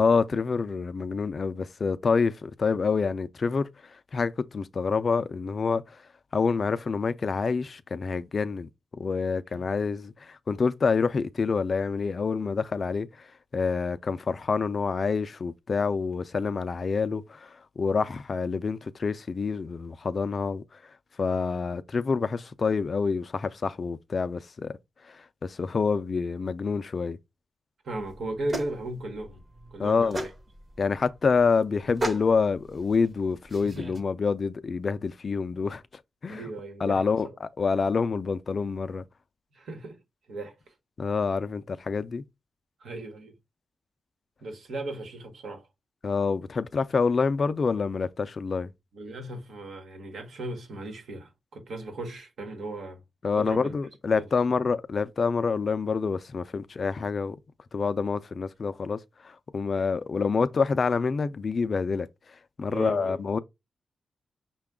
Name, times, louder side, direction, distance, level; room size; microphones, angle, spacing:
voice 1, 0.0-8.7 9.0-20.8 21.2-24.7 25.0-27.2 29.8-30.2 30.8-35.8 36.2-36.5 36.8-39.0 41.0-42.2 46.0-48.7 53.2-57.4 57.7-63.4, left 5 dB, 45° left, 0.3 m, -27 dB
voice 2, 27.8-29.4 29.7-30.3 36.3-37.0 39.5-40.0 40.3-40.7 42.8-43.3 44.4-45.7 48.9-53.0 53.3-53.7 54.1-54.2 59.7-59.9 62.7-63.2, right 2 dB, 80° right, 1.1 m, -36 dB
sound 1, 27.9-34.0, right 1 dB, 35° right, 1.0 m, -37 dB
5.6 x 2.3 x 3.5 m
wide cardioid pair, 110°, 0 cm